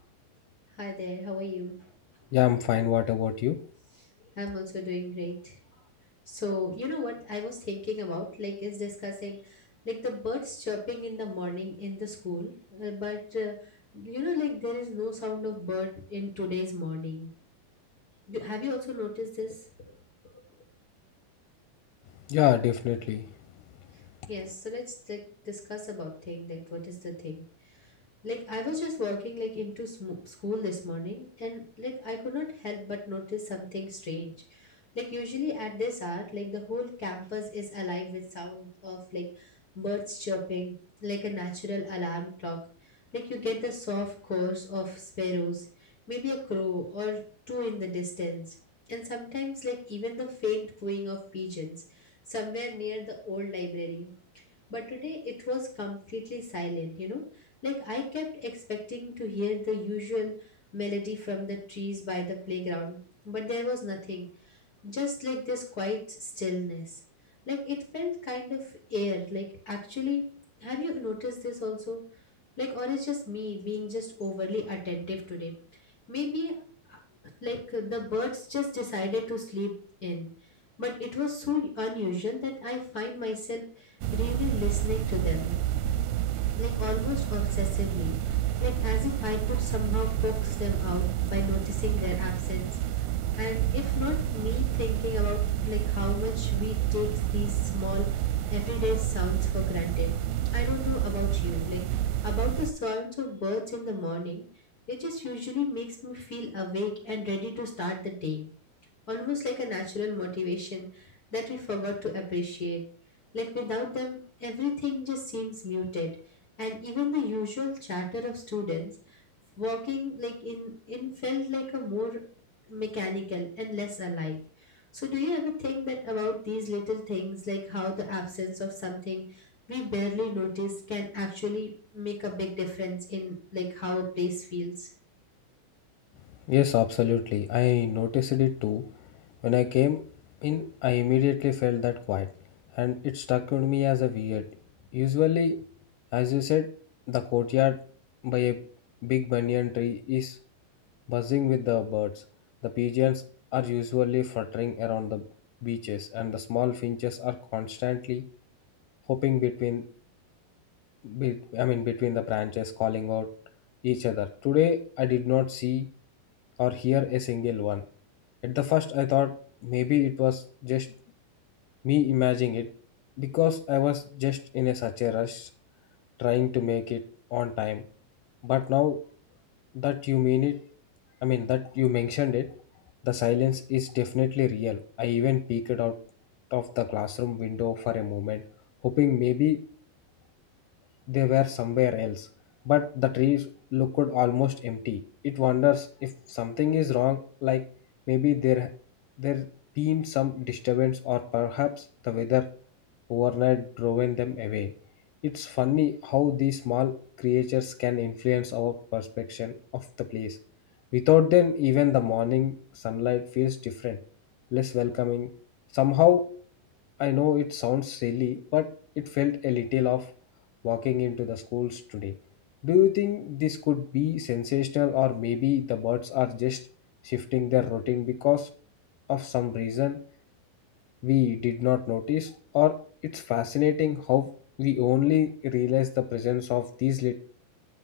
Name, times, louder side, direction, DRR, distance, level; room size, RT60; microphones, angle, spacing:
voice 1, 0.8-1.8 4.4-5.6 6.3-13.5 13.9-17.3 18.3-19.5 24.3-25.2 25.4-27.4 28.2-39.5 39.7-40.7 41.0-42.6 43.1-45.6 46.1-48.5 48.9-51.8 52.0-54.1 54.7-57.2 57.6-60.3 60.7-63.0 63.2-64.3 64.8-67.0 67.5-70.2 70.6-72.0 72.6-75.5 76.1-76.6 76.9-77.0 77.4-79.7 80.0-80.3 80.8-85.6 86.5-92.7 93.4-100.2 100.5-104.5 104.9-108.5 109.1-112.8 113.3-116.1 116.6-118.9 119.6-122.2 122.7-124.4 124.9-134.9, left 3 dB, 65° left, 2 dB, 0.9 m, -33 dB
voice 2, 2.3-3.6 22.3-23.2 136.5-138.9 139.4-140.0 140.4-142.3 142.7-144.4 144.9-145.6 146.1-146.7 147.1-147.8 148.2-148.6 149.0-150.4 151.1-152.1 152.6-153.2 153.5-155.2 155.6-158.2 159.1-159.8 161.0-163.3 163.8-165.9 166.6-167.9 168.4-169.3 169.6-170.9 171.8-172.7 173.2-175.5 176.2-177.0 177.3-177.8 178.4-179.0 179.7-180.6 181.2-182.5 183.0-186.0 186.5-188.4 188.8-189.6 191.1-192.3 192.7-197.6 198.1-198.7 199.2-199.5 199.8-202.5 203.1-204.7 205.2-210.4 210.9-214.0 214.5-215.3 215.7-216.2 217.0-218.7 219.0-220.1 220.6-222.1 222.6-226.6 227.0-228.5 229.1-230.0 231.0-232.8 233.0-234.3 234.6-237.1, left 13 dB, 80° left, 10 dB, 2.1 m, -26 dB
sound 1, 84.0-102.7, right 12 dB, 80° right, 2.1 m, -28 dB
9.3 x 5.4 x 5.7 m, 0.43 s
omnidirectional pair, 4.1 m